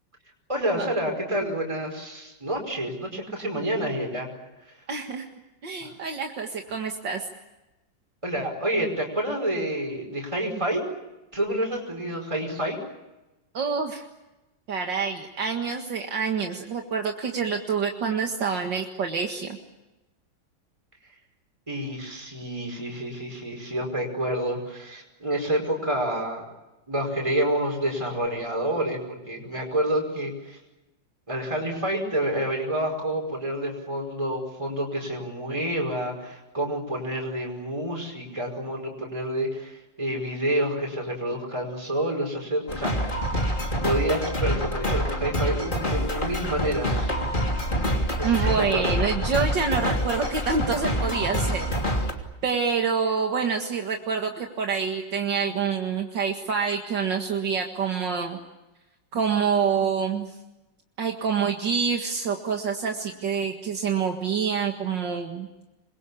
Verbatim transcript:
Hola, Sara, ¿qué tal? Buenas noches, noches casi mañana ya ya. Hola José, ¿cómo estás? Hola, oye, ¿te acuerdas de, de Hi-Fi? ¿Tú no has tenido Hi-Fi? Uf, caray, años de años. Recuerdo que yo lo tuve cuando estaba en el colegio. Y sí, sí, sí, sí, sí, sí, os recuerdo. En esa época nos creíamos desarrolladores, porque me acuerdo que al Hi-Fi te averiguabas cómo ponerle fondo, un fondo que se mueva, cómo ponerle música, cómo no ponerle eh, videos que se reproduzcan solos, hacer, o sea, podías personalizar tu Hi-Fi de mil maneras. Bueno, yo ya no recuerdo qué tanto se podía hacer, pero bueno, sí recuerdo que por ahí tenía algún hi-fi que uno subía como, como, ay, como GIFs o cosas así que, que se movían, como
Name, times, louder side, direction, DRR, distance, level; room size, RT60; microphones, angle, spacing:
voice 1, 0.5-4.3 5.8-5.9 8.2-10.8 11.3-12.8 21.7-26.4 26.9-30.6 31.3-43.1 43.8-47.2 48.2-48.9, right 1 dB, 15° right, 1 dB, 5.4 m, -28 dB
voice 2, 4.9-5.3 5.6-7.2 13.5-14.0 14.7-19.6 48.2-51.7 52.4-58.4 59.1-60.3 61.0-65.5, right 6 dB, 70° right, 3 dB, 2.5 m, -27 dB
sound 1, 42.7-52.1, equal, 25° left, 3.1 m, -26 dB
27.5 x 23.0 x 8.5 m, 1.0 s
omnidirectional pair, 2.0 m